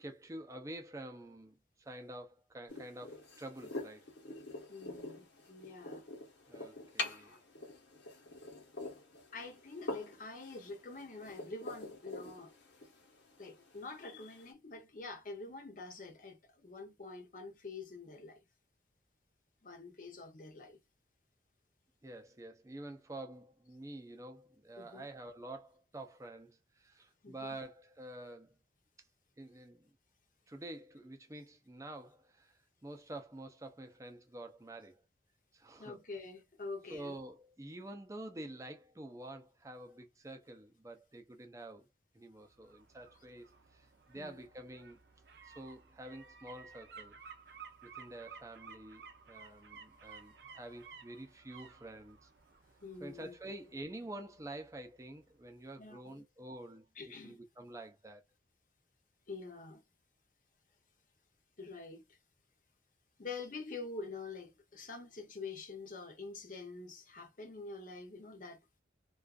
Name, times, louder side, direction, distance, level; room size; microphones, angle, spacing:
voice 1, 0.0-4.1 6.5-7.4 22.0-28.6 29.4-29.9 30.5-35.0 35.5-36.0 36.9-41.9 42.1-45.0 45.4-47.2 47.8-52.3 53.0-56.9 57.2-58.2, right 1 dB, 15° right, 0.5 m, -48 dB
Wooden Rolling Pin on Marble to Roll Roti, 2.7-14.5, left 2 dB, 80° left, 1.0 m, -46 dB
voice 2, 4.7-6.1 9.3-12.5 13.4-18.4 19.6-20.8 24.8-25.1 27.2-27.6 35.8-37.2 44.1-44.4 52.8-53.3 55.8-56.0 57.0-57.4 59.3-59.8 61.6-62.2 63.2-68.6, left 3 dB, 45° left, 0.7 m, -46 dB
Seagulls short, 42.4-55.2 55.6-55.7, right 5 dB, 65° right, 0.5 m, -56 dB
2.4 x 2.3 x 2.3 m
head